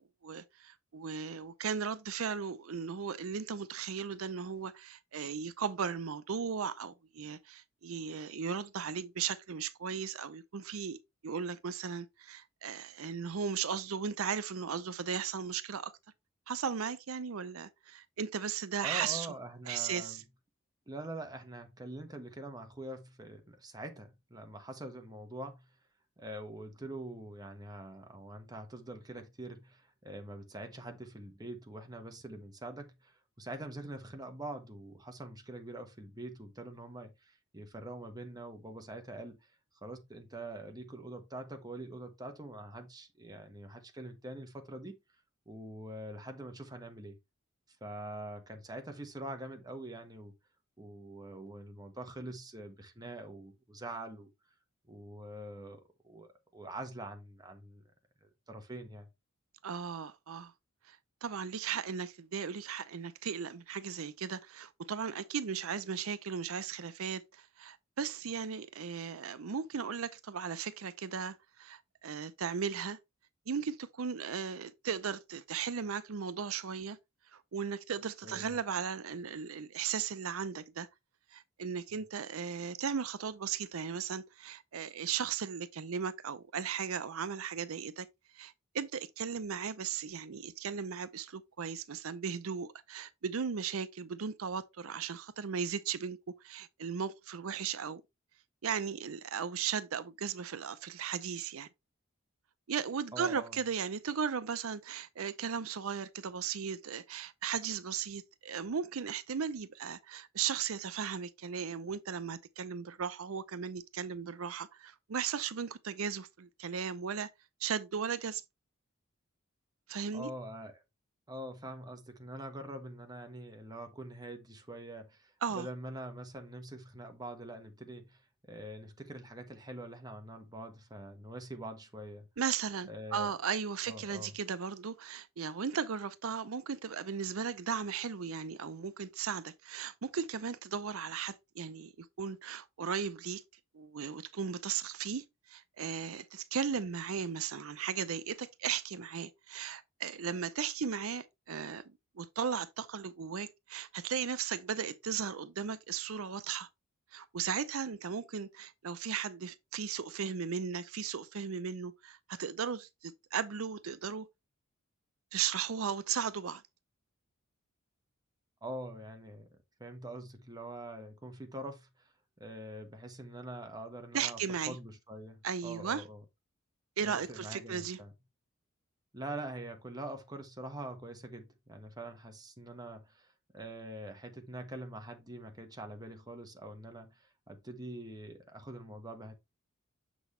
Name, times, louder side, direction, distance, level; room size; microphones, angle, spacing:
voice 1, 0.2-11.0 11.2-15.9 16.5-19.3 19.7-20.2 59.6-60.5 60.8-73.0 73.5-77.0 77.3-80.9 81.3-88.1 88.3-96.2 96.4-98.0 98.6-101.7 102.7-117.3 117.6-118.4 119.9-120.3 125.4-125.7 132.4-143.4 143.7-151.8 152.2-156.7 157.1-164.3 165.3-166.6 174.1-174.7 175.4-176.0 177.0-178.0, right 7 dB, 80° right, 0.6 m, -36 dB
voice 2, 18.8-20.2 20.9-25.7 26.2-39.5 39.8-45.0 45.5-47.2 47.8-50.3 50.8-54.3 54.9-57.8 58.2-59.1 78.2-78.5 81.9-82.0 103.1-103.6 120.1-120.8 121.3-128.2 128.5-132.3 132.9-133.3 133.9-134.3 168.6-169.5 169.8-172.1 172.4-174.4 174.7-176.2 177.0-178.1 179.1-189.3, right 1 dB, 20° right, 1.2 m, -44 dB
6.8 x 6.2 x 3.1 m
head